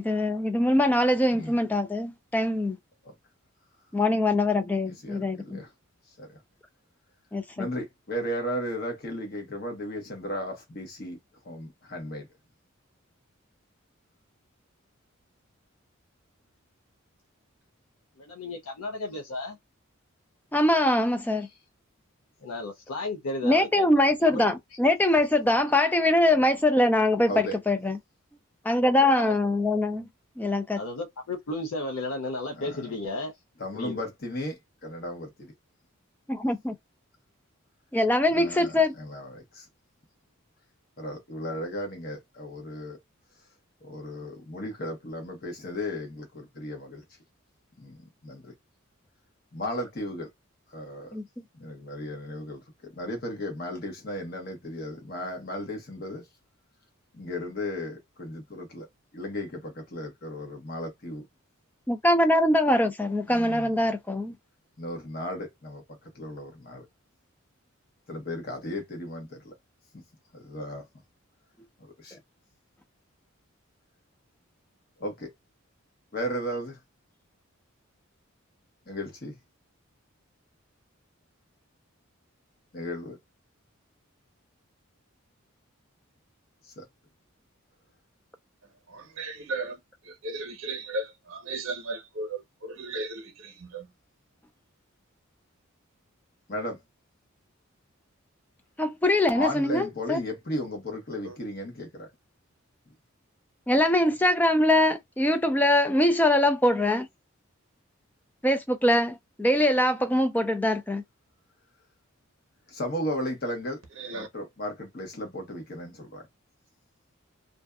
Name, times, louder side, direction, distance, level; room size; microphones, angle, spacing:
voice 1, 0.0-2.8 3.9-5.6 7.3-7.7 20.5-21.5 23.4-28.0 28.6-30.1 30.4-30.8 36.3-36.8 37.9-38.9 51.1-51.4 61.9-64.4 98.8-100.2 103.7-107.1 108.4-111.0, left 1 dB, 10° left, 0.3 m, -23 dB
voice 2, 5.0-5.7 6.2-6.4 7.6-11.2 11.4-12.3 27.3-27.6 32.5-32.9 33.6-35.5 38.3-39.7 41.0-43.0 43.8-47.0 47.8-48.5 49.5-50.3 50.7-51.2 51.5-56.3 57.1-58.9 59.1-61.2 63.3-63.7 64.8-66.9 68.1-69.5 69.9-70.0 70.3-70.9 71.8-72.2 75.0-75.3 76.1-76.8 78.9-79.4 82.7-83.2 86.6-86.9 96.5-96.8 99.3-102.1 112.7-113.8 114.1-116.2, left 1 dB, 45° left, 1.0 m, -35 dB
voice 3, 18.2-19.6 22.4-23.8 24.2-24.5 29.2-29.4 30.7-33.3 33.7-34.0, left 2 dB, 90° left, 0.6 m, -34 dB
voice 4, 88.9-93.9 101.2-101.4 113.9-114.3, right 2 dB, 65° right, 0.7 m, -36 dB
2.5 x 2.3 x 2.2 m
head